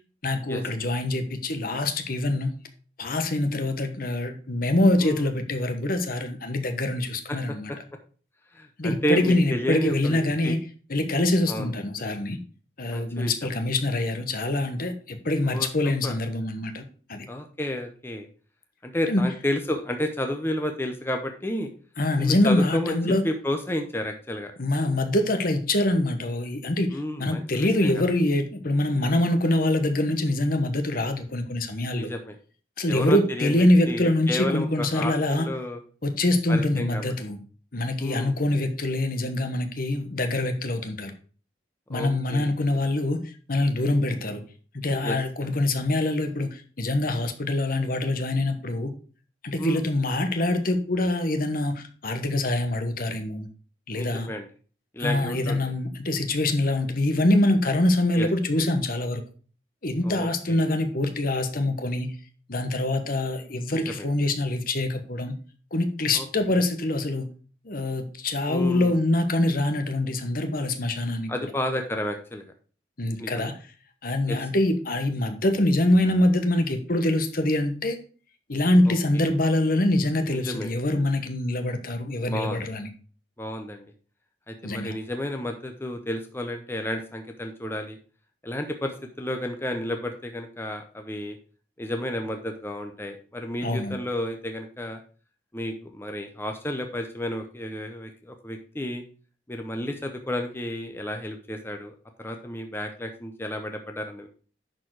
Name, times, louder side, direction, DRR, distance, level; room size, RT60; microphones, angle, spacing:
voice 1, 0.2-2.5 3.0-7.7 8.8-10.6 10.9-12.4 12.8-17.3 19.1-19.3 22.0-23.2 24.6-32.1 32.8-35.5 36.0-37.4 37.7-41.1 41.9-44.4 44.7-48.9 49.4-53.5 53.9-54.3 55.0-59.2 59.8-62.1 62.5-65.4 65.7-67.3 67.6-71.3 73.0-73.6 74.0-78.0 78.5-82.9 84.6-84.9 93.6-94.0, left 1 dB, 50° left, 8 dB, 1.1 m, -24 dB
voice 2, 5.0-5.3 7.3-7.4 8.5-10.6 11.5-11.7 12.9-13.5 15.5-16.1 17.3-18.3 18.8-21.7 22.2-23.0 23.2-24.5 26.9-28.0 31.9-32.4 32.9-35.8 36.5-37.0 38.0-38.3 41.9-42.5 45.0-45.2 49.6-49.8 53.9-54.5 54.9-55.6 58.2-58.3 58.6-58.7 60.0-60.6 63.7-64.1 66.1-66.6 68.5-69.0 71.3-72.4 73.2-73.5 74.3-74.4 78.9-79.0 80.3-80.7 82.3-82.7 83.4-83.9 84.5-88.0 88.4-91.4 91.8-95.0 95.5-99.0 99.5-104.3, left 1 dB, 15° left, 4 dB, 0.7 m, -31 dB
10.5 x 4.5 x 4.7 m, 0.40 s
head